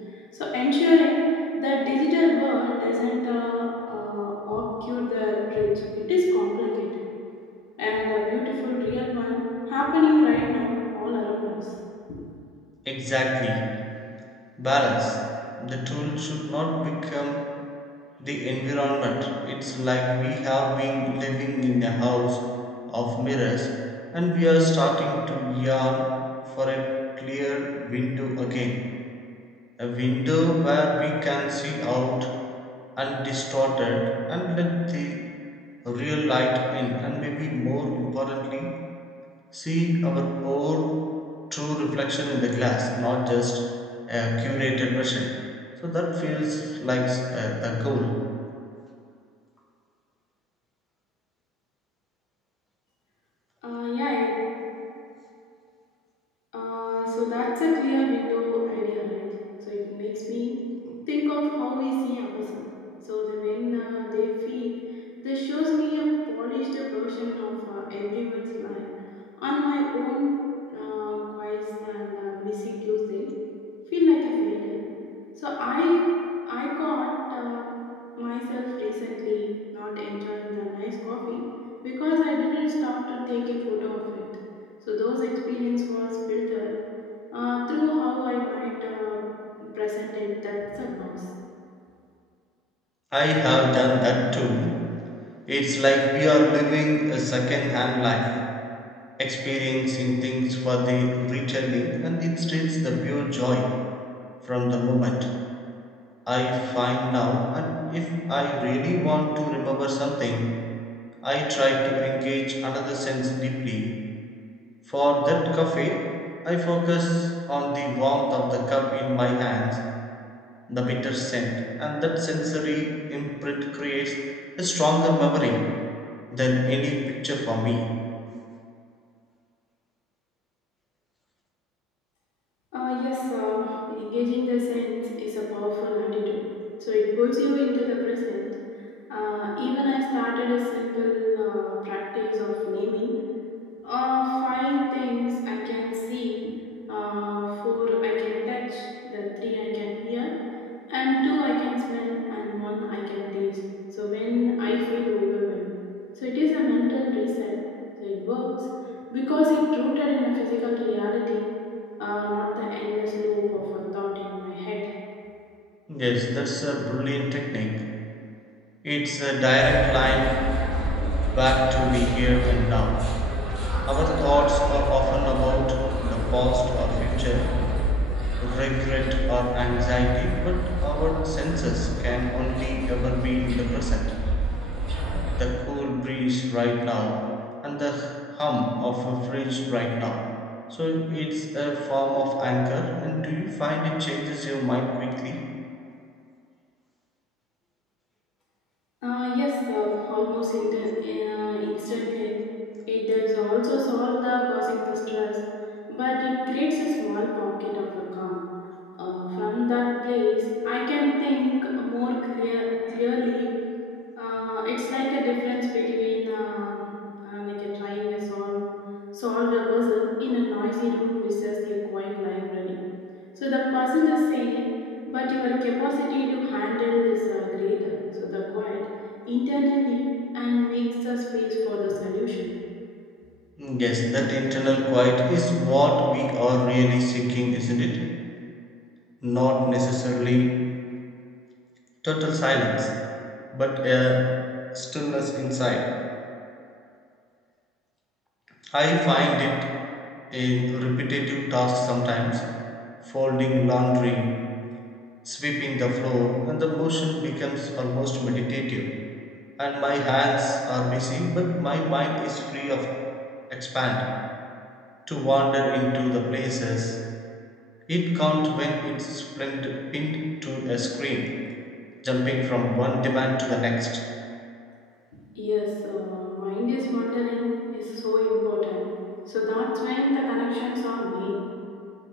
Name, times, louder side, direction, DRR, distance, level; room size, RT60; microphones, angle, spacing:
voice 1, 0.4-1.2 1.6-7.0 7.8-11.6 53.6-54.4 56.5-59.3 59.7-60.6 61.1-62.7 63.1-64.7 65.2-68.9 69.4-70.4 70.7-73.3 73.9-74.8 75.4-76.1 76.5-77.7 78.2-81.4 81.8-84.3 84.9-86.7 87.3-89.2 89.7-91.2 132.7-136.4 136.8-138.5 139.1-143.2 143.8-146.4 146.9-150.3 150.9-153.6 154.0-155.7 156.2-157.6 158.0-158.6 159.1-161.4 162.0-164.8 199.0-202.4 202.9-205.4 205.9-208.4 209.0-213.5 214.2-216.8 217.2-218.7 219.1-222.7 223.4-224.7 225.1-228.8 229.3-232.5 275.4-278.9 279.3-281.4, left 3 dB, 85° left, -4 dB, 0.5 m, -26 dB
voice 2, 12.9-13.8 14.6-15.2 15.6-17.5 18.2-22.5 22.9-23.7 24.1-26.2 26.6-28.8 29.8-32.3 33.0-35.3 35.8-38.7 39.5-41.0 41.5-43.6 44.1-45.3 45.8-48.2 93.1-94.8 95.5-98.4 99.2-103.8 104.4-105.3 106.3-110.6 111.2-114.0 114.9-116.1 116.4-119.8 120.7-124.2 124.6-125.8 126.3-127.9 165.9-167.9 168.8-170.5 171.3-173.1 173.9-177.6 178.4-184.1 185.4-187.3 187.6-190.3 190.8-195.4 233.6-238.1 239.2-240.6 242.0-242.9 243.5-244.3 244.7-245.9 248.7-249.7 250.3-252.5 253.1-254.4 255.3-259.0 259.6-263.0 263.5-264.1 265.1-267.0 267.9-271.3 272.0-274.0, left 1 dB, 10° left, -1 dB, 0.4 m, -24 dB
sound 1, 169.6-185.5, equal, 40° right, 0.7 m, -26 dB
2.6 x 2.0 x 3.4 m, 2.5 s
supercardioid pair, 90°, 0 cm